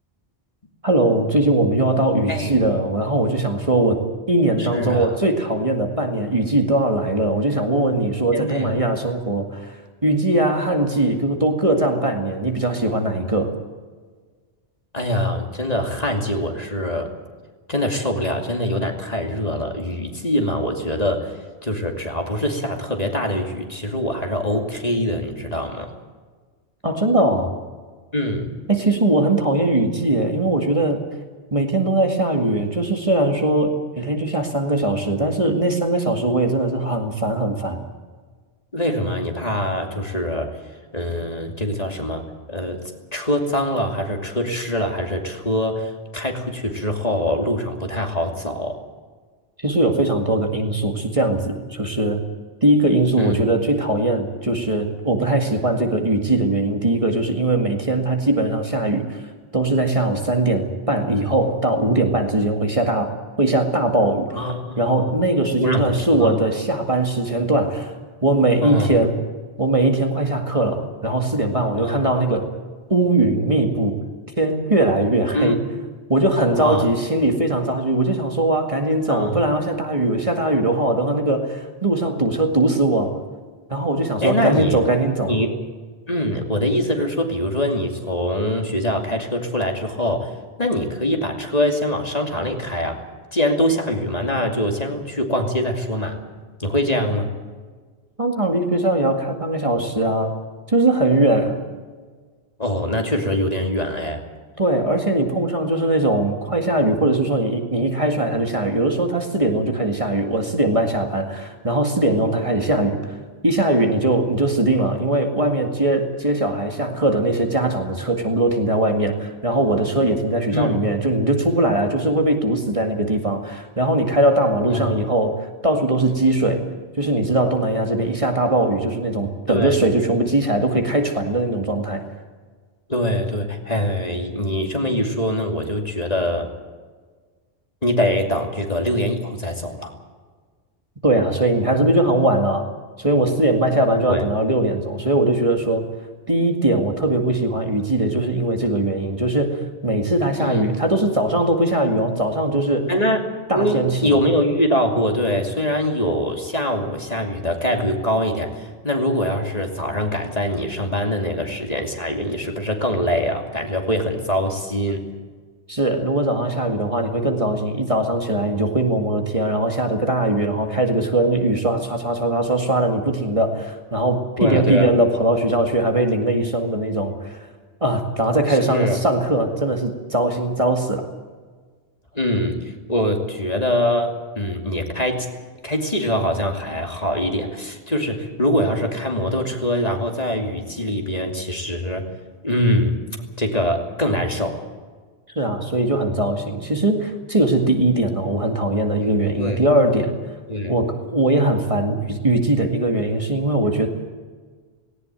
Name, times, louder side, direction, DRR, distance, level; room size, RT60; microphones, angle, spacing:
voice 1, 0.8-4.0 4.3-13.6 26.8-27.5 28.7-31.1 31.5-37.8 49.6-52.2 52.6-59.2 59.5-64.3 64.8-67.9 68.2-69.2 69.6-72.5 72.9-74.0 74.4-75.6 76.1-83.2 83.7-85.3 98.2-100.4 100.7-101.6 104.6-113.2 113.4-126.7 127.0-132.0 141.0-142.7 143.0-145.8 146.3-152.9 153.5-154.1 165.7-177.4 177.8-181.1 195.3-200.1 200.7-203.9, right 2 dB, 30° right, 4 dB, 2.1 m, -20 dB
voice 2, 4.6-5.1 8.3-8.7 14.9-17.1 17.7-21.3 21.6-25.9 28.1-28.5 38.7-40.6 40.9-42.8 43.1-48.8 53.2-53.4 64.4-65.0 65.6-66.4 68.6-69.0 71.8-72.0 75.3-75.5 76.6-76.9 79.1-79.4 84.2-84.8 85.2-85.5 86.1-93.0 93.3-96.2 96.6-97.3 102.6-104.2 120.5-120.8 124.7-124.9 129.5-129.8 132.9-136.5 137.8-139.9 144.1-144.2 150.4-150.7 152.9-153.2 153.5-165.0 174.4-174.9 178.5-179.0 182.1-185.3 185.6-192.1 192.4-192.9 193.4-194.6 199.4-199.6 200.5-200.7, equal, 35° left, 3 dB, 2.7 m, -23 dB
18.5 x 18.0 x 9.1 m, 1.5 s
omnidirectional pair, 1.1 m